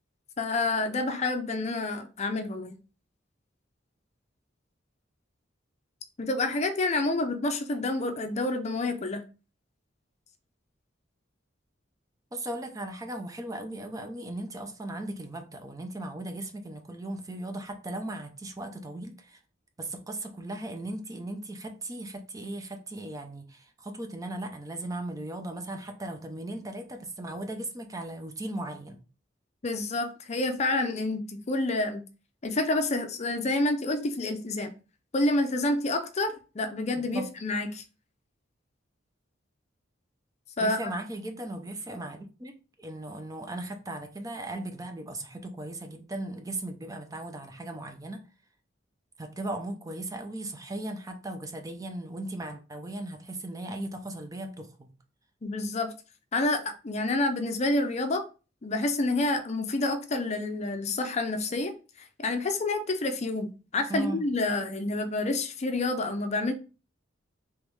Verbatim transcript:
فده بحب ان انا اعملهم يعني. بتبقى حاجات يعني عموما بتنشط الدم الدورة الدموية كلها. بص اقول لك على حاجه، هو حلو قوي قوي قوي ان انت اصلا عندك المبدا وان انت معوده جسمك ان كل يوم في رياضه حتى لو ما قعدتيش وقت طويل. بس القصه كلها ان انت ان انت خدتي خدتي ايه خدتي إيه يعني خطوه ان انا لا انا لازم اعمل رياضه مثلا حتى لو تمرينين ثلاثه، بس معوده جسمك على روتين معين. بالظبط، هي فعلا انت كل الفكرة بس زي ما انت قلتي في الالتزام. كل ما التزمتي اكتر لا بجد بالظبط. بيفرق معاكي. ف بيفرق معاكي جدا وبيفرق مع جسمك، انه انه انا خدت على كده قلبك بقى بيبقى صحته كويسه جدا، جسمك بيبقى متعود على حاجه معينه، فبتبقى امور كويسه قوي صحيا حتى وجسديا، وانت معنويا هتحسي ان هي اي طاقه سلبيه بتخرج. بالظبط. انا يعني انا بالنسبة لي الرياضة بحس ان هي مفيدة اكتر لل- للصحة النفسية. يعني بحس ان هي بتفرق في يوم، عارفة اليوم امم اللي اللي ما بمارسش فيه رياضة او ما بعمل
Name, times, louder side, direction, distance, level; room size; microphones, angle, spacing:
voice 1, 0.4-2.8 6.2-9.2 29.6-32.0 32.4-34.7 35.1-37.8 40.6-40.8 55.4-55.9 56.3-58.2 58.6-61.7 62.2-66.5, left 2 dB, 35° left, 0.5 m, -28 dB
voice 2, 12.3-19.4 19.8-29.0 37.1-37.3 40.6-48.2 49.2-54.9 63.9-64.2, right 1 dB, 20° right, 0.5 m, -37 dB
3.4 x 3.0 x 3.1 m
head